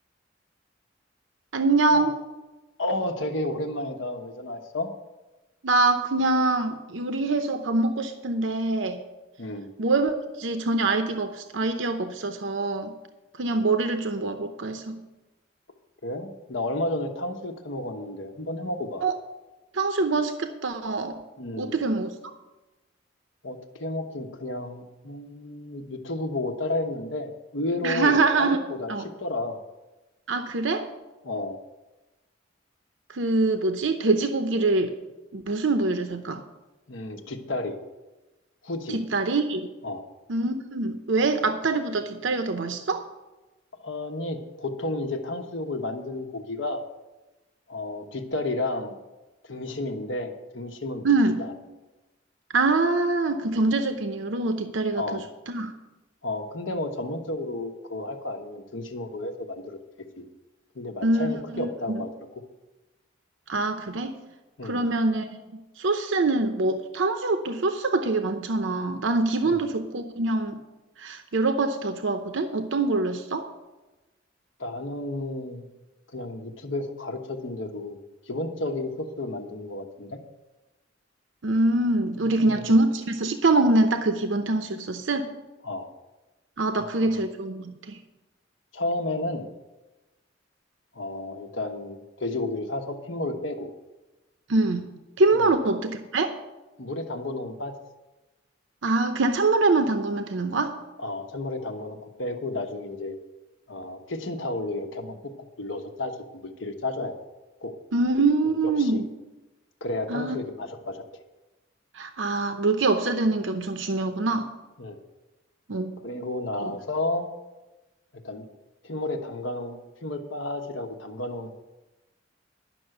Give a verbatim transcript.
안녕. 어, 되게 오랜만이다. 왜 전화했어? 나 그냥 요리해서 밥 먹고 싶은데 음. 뭐 해볼지 전혀 아이디가 없, 아이디어가 없어서 그냥 머리를 좀 모아볼까 해서. 그래? 나 얼마 전에 탕수육 해 먹었는데 한번 해 먹어봐. 어? 탕수육 맛있겠다. 어떻게 음. 먹었어? 어떻게 해 먹긴 그냥 음, 유튜브 보고 따라했는데 의외로 생각보다 어. 쉽더라. 아, 그래? 어. 그 뭐지? 돼지고기를 무슨 부위를 쓸까? 음, 뒷다리, 후지. 뒷다리? 어. 음, 왜? 앞다리보다 뒷다리가 더 맛있어? 아니, 보통 이제 탕수육을 만든 고기가 어, 뒷다리랑 등심인데 등심은 비싸. 응. 아, 그 경제적인 이유로 뒷다리가 더 어. 좋다. 어, 근데 뭐 전문적으로 그거 할 거 아니면 등심으로 해서 만들어도 되지. 근데 맛 차이는 크게 없다고 음. 하더라고. 아, 그래? 음, 그러면은 소스는 뭐 탕수육도 소스가 되게 많잖아. 나는 기본도 음. 좋고 그냥 여러 가지 다 좋아하거든? 어떤 걸로 했어? 나는 그냥 유튜브에서 가르쳐 준 대로 기본적인 소스를 만드는 것 같은데? 음, 우리 그냥 음, 중국집에서 시켜 먹는 딱 그 기본 탕수육 소스? 어, 아, 나 그게 제일 그러니까 좋은 것 같아. 처음에는 어, 일단 돼지고기를 사서 핏물을 빼고 음, 핏물은 물, 어떻게 빼? 물에 담궈 놓으면 빠지지. 아, 그냥 찬물에만 담그면 되는 거야? 어, 찬물에 담궈 놓고 빼고 나중에 이제 어, 키친타올로 이렇게 한번 꾹꾹 눌러서 짜주고 물기를 짜줘야 돼. 꼭 물기 없이. 음, 그래야 아, 탕수육이 바삭바삭해. 아, 물기 없애야 되는 게 엄청 중요하구나. 음. 어, 그리고 나서 일단 핏물에 담가 놓은 핏물 빠지라고 담가 놓은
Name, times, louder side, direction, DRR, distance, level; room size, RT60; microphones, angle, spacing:
voice 1, 1.5-2.2 5.6-9.0 9.8-12.9 13.4-15.0 19.0-19.2 19.7-21.1 21.6-22.1 27.8-28.6 28.9-29.0 30.3-30.9 33.1-34.9 35.3-36.4 38.9-39.7 40.3-43.1 51.0-51.4 52.5-55.2 55.5-55.7 61.0-62.0 63.5-64.2 64.6-65.3 65.8-70.6 71.0-73.5 81.4-85.3 86.6-88.0 94.5-94.9 95.2-96.3 98.8-100.7 107.9-109.1 110.1-110.4 111.9-114.5 115.7-116.0 116.6-116.8, right 3 dB, 85° right, 7 dB, 0.8 m, -24 dB
voice 2, 2.8-4.9 9.4-9.7 16.0-19.0 21.4-21.8 23.4-28.9 29.2-29.6 31.2-31.6 36.9-37.8 38.6-39.0 39.8-40.0 43.8-46.8 47.7-49.0 49.5-51.0 51.4-51.5 54.9-55.2 56.2-59.8 60.2-60.3 60.7-62.1 64.6-64.8 69.4-69.6 74.6-75.7 76.1-78.0 78.3-80.2 82.2-82.8 85.6-85.9 87.0-87.2 88.7-89.5 90.9-93.7 95.3-95.5 96.8-97.8 101.0-103.2 103.7-107.1 107.6-107.7 108.6-109.0 109.8-111.2 114.8-115.0 116.0-117.3 118.2-118.4 118.8-121.5, left 2 dB, 90° left, 5 dB, 1.2 m, -32 dB
11.5 x 6.2 x 7.8 m, 1.1 s
head